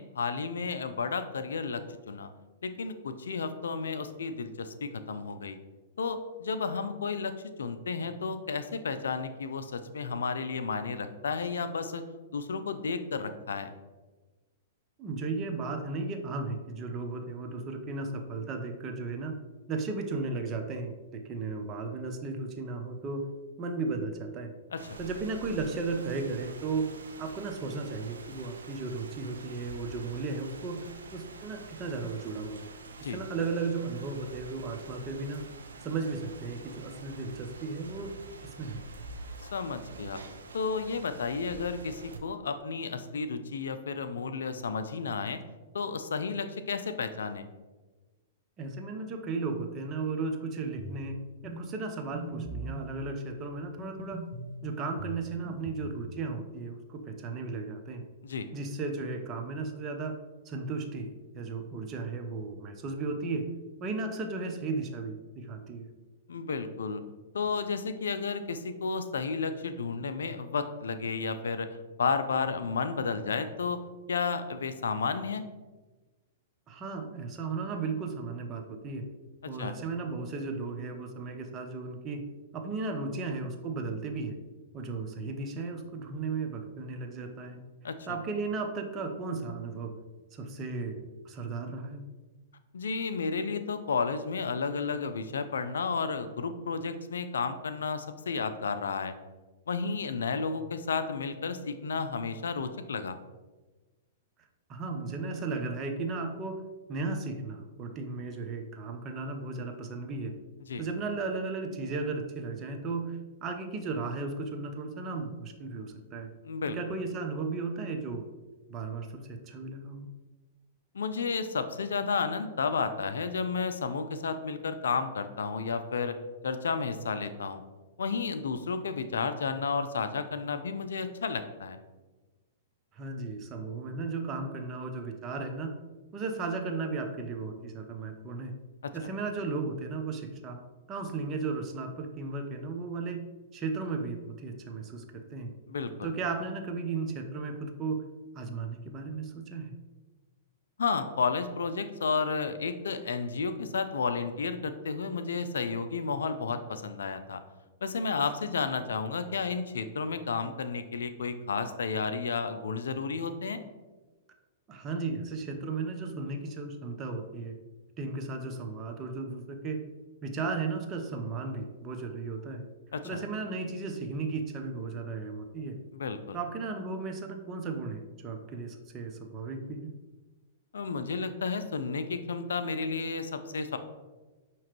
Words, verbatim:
हाल ही में बड़ा करियर लक्ष्य चुना, लेकिन कुछ ही हफ्तों में उसकी दिलचस्पी खत्म हो गई। तो जब हम कोई लक्ष्य चुनते हैं तो कैसे पहचाने कि वो सच में हमारे लिए मायने रखता है या बस दूसरों को देख कर रखा है? जो ये बात है ना, ये आम है कि जो लोग होते हैं वो दूसरों की ना सफलता देखकर जो है ना लक्ष्य भी चुनने लग जाते हैं, लेकिन बाद में असली रुचि ना हो तो मन भी बदल जाता है। अच्छा। तो जब भी ना कोई लक्ष्य अगर तय करे तो आपको ना सोचना चाहिए कि वो आपकी जो रुचि होती है और जो मूल्य है उसको उससे ना कितना ज़्यादा वो जुड़ा हुआ है। इससे जी। ना अलग-अलग जो अनुभव होते हैं वो आज़मा के भी ना समझ भी सकते हैं कि जो असली दिलचस्पी है वो इसमें है। समझ गया। तो ये बताइए, अगर किसी को अपनी असली रुचि या फिर मूल्य समझ ही ना आए, तो सही लक्ष्य कैसे पहचानें? ऐसे में ना जो कई लोग होते हैं ना वो रोज कुछ लिखने या खुद से ना सवाल पूछने या अलग-अलग क्षेत्रों में ना थोड़ा-थोड़ा जो काम करने से ना अपनी जो रुचियाँ होती है उसको पहचानने भी लग जाते जी। हैं। जिससे जो है काम में ना सबसे ज़्यादा संतुष्टि या जो ऊर्जा है वो महसूस भी होती है। वही ना अक्सर जो है सही दिशा भी दिखाती है। बिल्कुल। तो जैसे कि अगर किसी को सही लक्ष्य ढूँढने में वक़्त लगे या फिर बार-बार मन बदल जाए, तो क्या वे सामान्य है? हाँ, ऐसा होना ना बिल्कुल सामान्य बात होती है। और अच्छा। ऐसे में ना बहुत से जो लोग हैं वो समय के साथ जो उनकी अपनी ना रुचियाँ हैं उसको बदलते भी हैं और जो सही दिशा है उसको ढूँढने में वक़्त भी उन्हें लग जाता है। तो अच्छा। आपके लिए ना अब तक का कौन-सा अनुभव सबसे असरदार रहा है? जी, मेरे लिए तो कॉलेज में अलग-अलग विषय पढ़ना और ग्रुप प्रोजेक्ट्स में काम करना सबसे यादगार रहा है। वहीं नए लोगों के साथ मिलकर सीखना हमेशा रोचक लगा। हाँ, मुझे ना ऐसा लग रहा है कि ना आपको नया सीखना और टीम में जो है काम करना ना बहुत ज़्यादा पसंद भी है। तो जी। जब ना ल अलग-अलग चीज़ें अगर अच्छी लग जाएँ तो आगे की जो राह है उसको चुनना थोड़ा-सा ना मुश्किल भी हो सकता है। तो क्या बिल्कुल। कोई ऐसा अनुभव भी होता है जो बार-बार सबसे अच्छा भी लगा हो? मुझे सबसे ज़्यादा आनंद तब आता है जब मैं समूह के साथ मिलकर काम करता हूँ या फिर चर्चा में हिस्सा लेता हूँ। वहीं दूसरों के विचार जानना और साझा करना भी मुझे अच्छा लगता है। हाँ जी, समूह में ना जो काम करना और जो विचार है ना, उसे साझा करना भी आपके लिए बहुत ही ज़्यादा महत्वपूर्ण है। ऐसे अच्छा। में ना जो लोग होते हैं ना, वो शिक्षा, काउंसलिंग या जो रचनात्मक टीम वर्क है ना, वो वाले क्षेत्रों में भी बहुत ही अच्छा महसूस करते हैं। तो बिल्कुल। क्या आपने ना कभी इन क्षेत्रों में खुद को आज़माने के बारे में सोचा है? हाँ, कॉलेज प्रोजेक्ट्स और एक एनजीओ के साथ वॉलेंटियर करते हुए मुझे सहयोगी माहौल बहुत पसंद आया था। वैसे मैं आपसे जानना चाहूँगा, क्या इन क्षेत्रों में काम करने के लिए कोई खास तैयारी या गुण ज़रूरी होते हैं? हाँ जी, ऐसे क्षेत्रों में ना जो सुनने की जो क्षमता होती है, टीम के साथ जो संवाद और जो दूसरे के विचार है ना, उसका सम्मान भी बहुत ज़रूरी होता है। और अच्छा। ऐसे में ना नई चीज़ें सीखने की इच्छा भी बहुत ज़्यादा अहम होती है। तो बिल्कुल। आपके ना अनुभव में ऐसा ना कौन-सा गुण है, जो आपके लिए सबसे स्वाभाविक भी है? अ, मुझे लगता है सुनने की क्षमता मेरे लिए सबसे स्व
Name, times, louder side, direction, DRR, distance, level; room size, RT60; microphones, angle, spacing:
voice 1, 0.0-2.3 2.6-5.6 6.0-12.0 12.3-13.7 24.7-25.0 33.0-33.2 39.4-40.2 40.5-45.4 45.7-47.4 58.2-58.5 66.3-67.0 67.3-71.7 72.0-73.8 74.1-75.4 79.6-79.7 87.8-88.2 92.7-99.1 99.7-103.2 110.7-110.9 116.4-116.8 120.9-126.2 126.4-127.6 128.0-131.8 138.8-138.9 145.7-146.1 150.8-157.4 157.8-163.6 172.9-173.2 175.9-176.4 180.7-183.8, left 5 dB, 80° left, 10 dB, 0.3 m, -32 dB
voice 2, 15.0-19.4 19.7-23.3 23.6-24.5 25.0-26.9 27.2-32.7 33.1-35.4 35.8-38.8 48.6-51.2 51.4-54.2 54.6-58.0 58.5-60.2 60.4-63.6 63.8-65.9 76.7-79.1 79.5-82.3 82.5-84.4 84.7-87.6 88.1-90.0 90.3-92.1 104.7-106.6 106.9-110.4 110.8-116.4 116.7-118.2 118.7-120.1 132.9-135.8 136.1-138.5 138.9-140.6 140.9-143.2 143.5-145.5 146.0-148.0 148.3-149.7 164.7-167.6 168.0-169.8 170.2-172.6 173.0-175.8 176.3-180.0, right 3 dB, 30° right, 4 dB, 0.6 m, -35 dB
Rain, 24.8-42.2, right 3 dB, 85° right, 0.5 m, -47 dB
sound 1, 50.8-51.0 51.4-51.6 52.1-52.9 53.8-54.5 55.0-55.9, right 2 dB, 5° left, 0.7 m, -40 dB
5.8 x 3.0 x 3.0 m, 1.2 s
hypercardioid pair, 120°, 0 cm